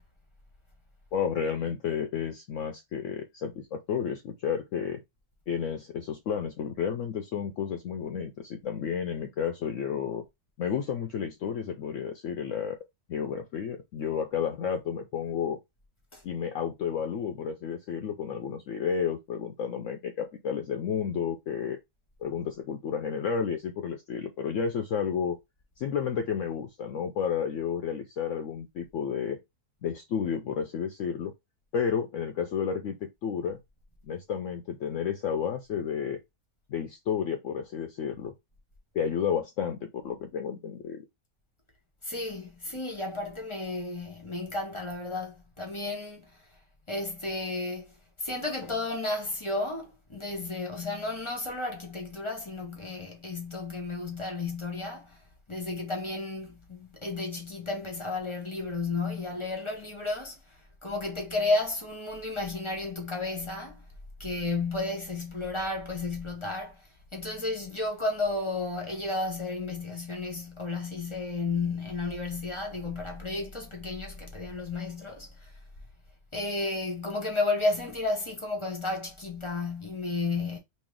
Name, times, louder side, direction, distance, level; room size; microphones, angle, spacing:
voice 1, 1.1-5.0 5.5-10.2 10.6-12.8 13.1-15.6 16.2-21.8 22.2-25.4 25.8-29.4 29.8-31.3 31.7-33.6 34.0-36.2 36.7-38.3 38.9-41.0, left 7 dB, 65° left, 0.8 m, -31 dB
voice 2, 42.0-46.4 46.9-55.2 55.5-63.8 64.2-75.5 76.3-80.6, left 3 dB, 25° left, 0.8 m, -33 dB
3.1 x 2.8 x 3.6 m
omnidirectional pair, 1.6 m